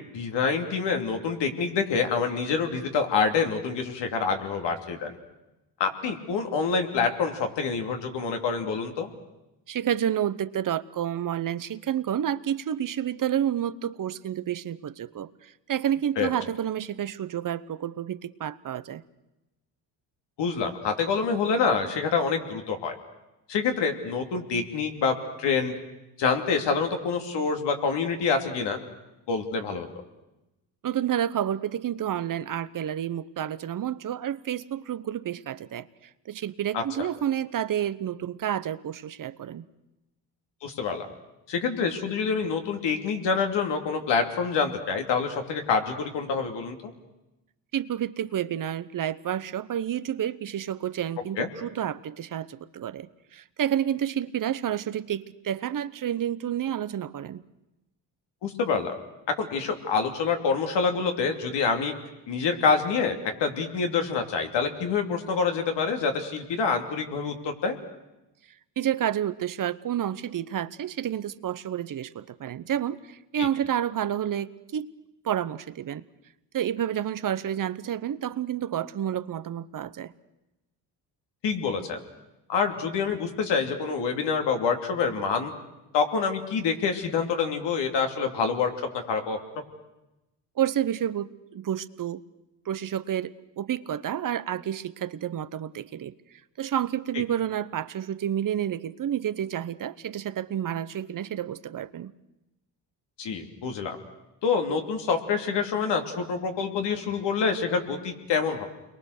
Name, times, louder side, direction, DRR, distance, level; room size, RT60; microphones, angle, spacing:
voice 1, 0.0-5.1 5.8-9.1 16.2-16.3 20.4-22.9 23.5-25.7 26.2-28.8 29.3-29.9 36.7-36.8 40.6-41.1 41.5-46.9 51.4-51.5 58.4-58.9 59.4-61.9 62.3-67.8 73.4-73.5 81.4-82.0 82.5-85.5 85.9-88.7 89.1-89.4 103.2-104.0 104.4-108.7, left 5 dB, 75° left, 4 dB, 2.9 m, -26 dB
voice 2, 9.7-19.0 30.8-35.9 36.3-39.7 47.7-57.4 68.8-74.9 75.2-76.0 76.5-80.1 90.6-92.2 92.7-96.1 96.6-102.1, right 10 dB, 50° right, 15 dB, 0.9 m, -30 dB
29.0 x 22.5 x 6.6 m, 0.97 s
cardioid pair, 95°, 42 cm